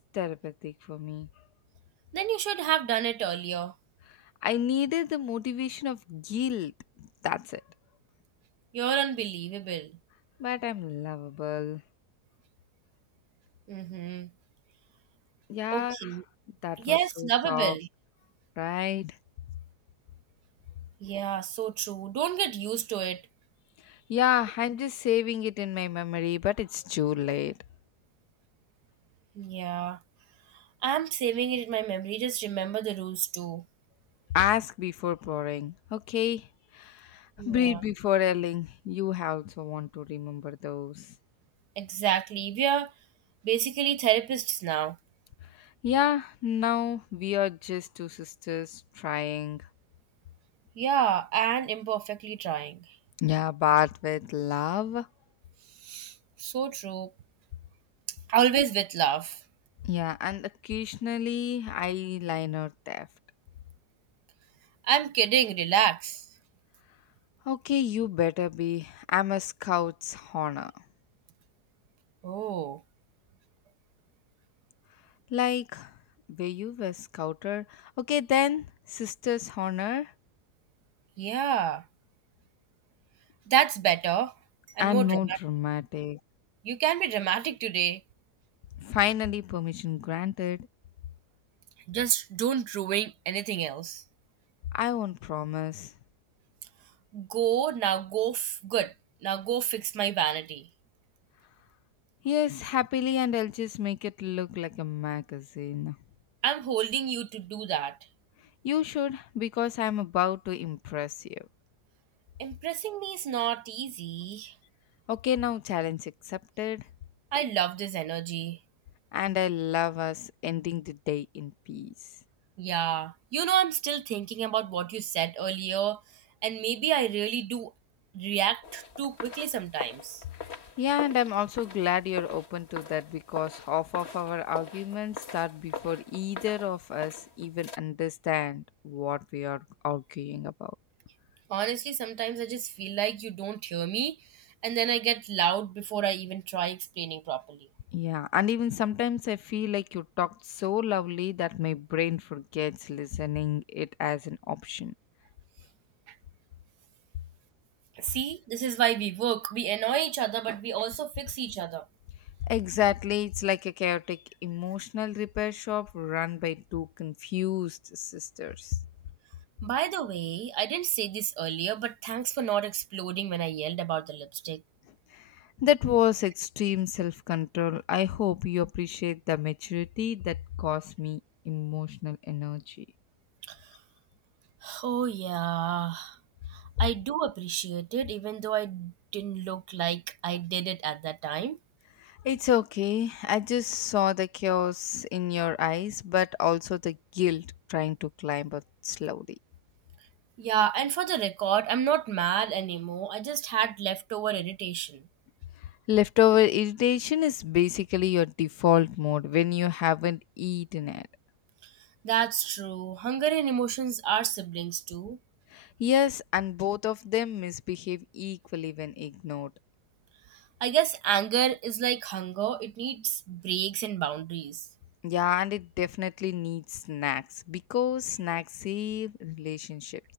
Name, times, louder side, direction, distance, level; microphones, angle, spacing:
voice 1, 0.1-1.3 4.4-6.7 7.0-7.6 10.4-11.8 15.5-16.1 16.6-17.7 18.6-19.2 23.9-27.5 34.3-36.5 36.7-41.1 45.6-49.6 53.2-55.1 59.8-63.1 67.5-70.7 75.3-75.9 76.3-80.1 84.8-86.2 88.8-90.6 94.7-95.9 102.2-106.0 108.6-111.4 115.1-116.8 119.1-121.9 130.4-130.5 130.8-140.7 147.9-154.9 158.0-158.1 162.5-168.8 175.1-175.3 175.6-181.2 181.4-182.8 192.0-199.3 205.9-211.0 215.5-219.5 225.0-230.0, left 12 dB, 80° left, 1.3 m, -29 dB
voice 2, 2.1-3.7 8.7-9.9 13.7-14.3 15.7-16.2 16.8-17.9 21.0-23.2 29.4-30.0 30.8-33.6 37.4-37.8 41.8-42.9 43.4-45.0 50.8-52.9 55.8-57.1 58.3-59.4 64.9-66.2 72.2-72.8 81.2-81.8 83.5-84.3 84.8-85.4 86.6-88.0 91.9-94.0 97.1-98.9 99.2-100.7 106.4-108.0 112.4-114.5 117.3-118.6 122.6-126.0 126.4-127.7 128.1-130.2 141.5-144.2 144.6-147.6 158.0-161.8 169.6-174.6 183.5-183.6 184.6-186.2 186.5-191.6 200.4-205.0 211.6-211.7 212.0-215.2 220.3-224.6, right 10 dB, 90° right, 1.4 m, -29 dB
sound 1, 128.6-137.8, left 5 dB, 45° left, 1.7 m, -42 dB
omnidirectional pair, 1.7 m